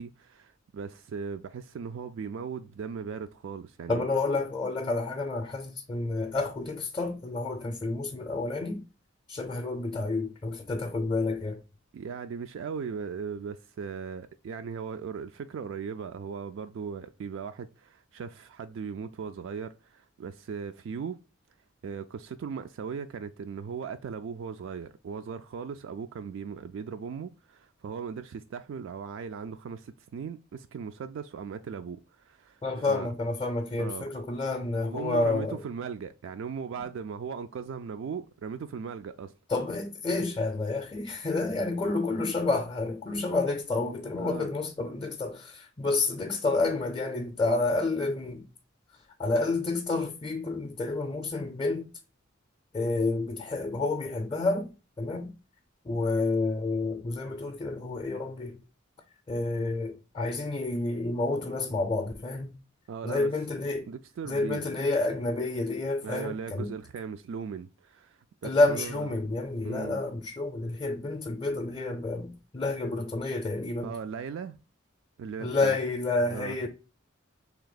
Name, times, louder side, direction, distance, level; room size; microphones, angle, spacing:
voice 1, 0.0-4.0 11.9-21.2 21.8-32.6 32.9-33.1 33.8-34.1 34.8-39.3 44.2-44.5 62.9-63.3 63.9-64.6 66.0-69.1 69.6-70.0 73.8-74.6 75.2-75.8 76.3-76.7, right 6 dB, 65° right, 0.3 m, -38 dB
voice 2, 3.9-8.8 9.3-11.6 32.6-35.6 39.5-48.5 49.2-51.9 52.7-54.7 55.0-55.3 55.8-58.6 59.3-62.5 63.0-63.9 64.3-66.7 68.4-73.9 75.4-76.7, left 3 dB, 25° left, 0.5 m, -29 dB
3.4 x 2.8 x 3.9 m
head